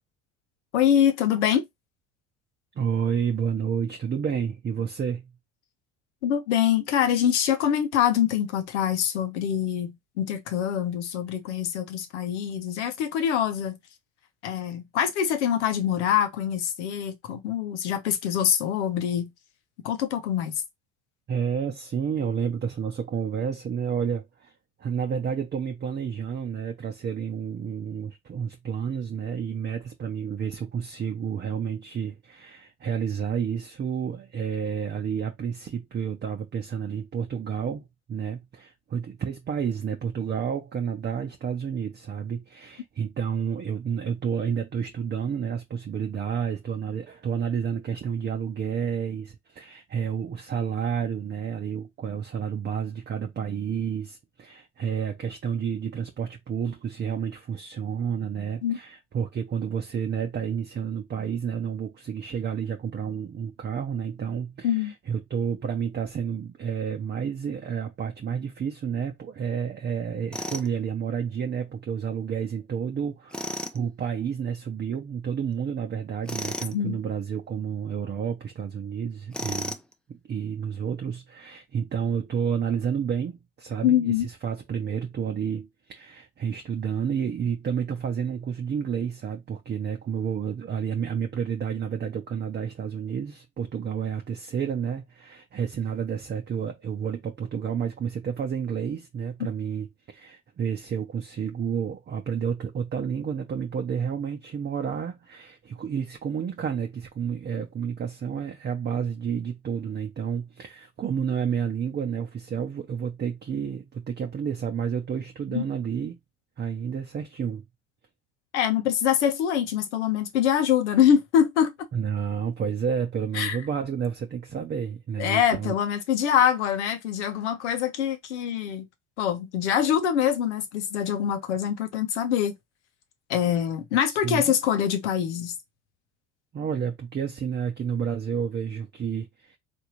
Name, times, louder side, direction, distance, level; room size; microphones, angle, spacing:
voice 1, 0.7-1.6 6.2-13.8 14.4-19.3 19.8-20.6 58.6-58.8 64.6-64.9 76.7-77.0 83.8-84.3 115.5-115.6 118.5-121.7 123.3-123.6 125.2-128.9 129.2-132.6 133.3-135.5, left 9 dB, 90° left, 0.8 m, -24 dB
voice 2, 2.8-5.3 21.3-24.5 24.8-79.8 80.1-116.2 116.6-117.6 121.9-125.7 134.1-134.5 136.5-139.6, right 7 dB, 30° right, 0.7 m, -30 dB
Tools, 70.3-70.7 73.3-73.8 76.3-76.8 79.3-79.9, left 1 dB, 5° left, 0.5 m, -33 dB
3.3 x 2.6 x 3.0 m
hypercardioid pair, 75°, 34 cm